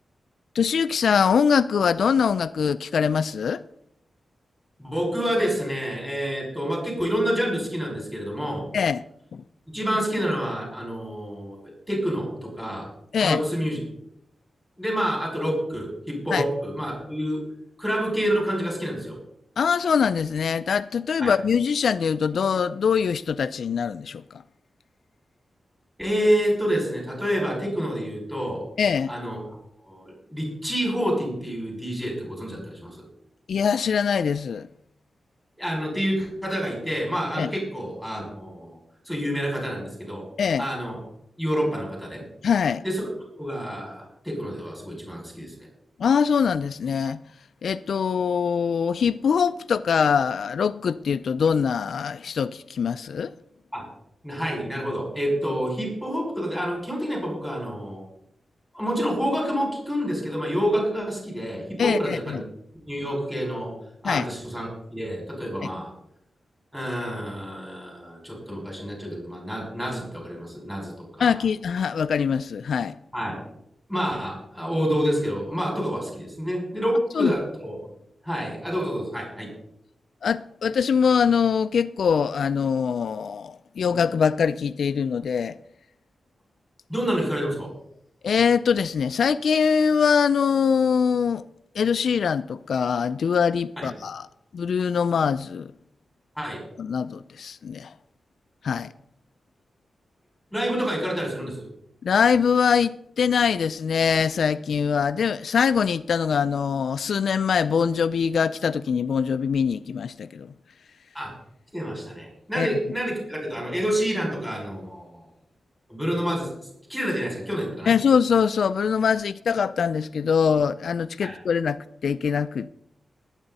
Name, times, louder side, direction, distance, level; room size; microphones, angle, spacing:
voice 1, 0.5-3.6 8.7-9.0 9.3-9.4 13.1-13.4 16.3-16.4 19.6-24.4 28.8-29.1 33.5-34.7 37.4-37.5 40.4-40.6 42.4-42.8 46.0-47.2 47.6-53.3 61.8-62.4 64.0-64.3 65.6-65.7 71.2-73.0 77.1-77.3 80.2-85.6 88.2-91.4 91.7-94.3 94.5-95.7 96.8-97.9 98.6-98.9 102.0-110.5 112.5-112.7 117.9-122.7, left 6 dB, 75° left, 0.4 m, -23 dB
voice 2, 4.8-8.7 9.7-11.6 11.9-12.9 13.2-13.8 14.8-17.4 17.8-19.2 21.2-21.3 26.0-28.6 29.1-29.4 29.9-33.0 35.6-38.8 39.1-40.2 40.6-41.0 41.4-42.2 42.8-43.1 43.4-45.7 53.7-53.8 54.2-58.0 58.7-62.4 62.8-63.7 64.0-65.9 66.7-71.3 73.1-73.4 73.9-77.8 78.2-79.5 86.9-87.7 93.8-93.9 96.4-96.6 100.5-101.7 111.1-111.3 111.7-115.2 115.9-116.5 116.9-117.9 121.2-121.3, equal, 5° right, 5.8 m, -28 dB
20.0 x 8.9 x 4.1 m
wide cardioid pair, 160°, 0 cm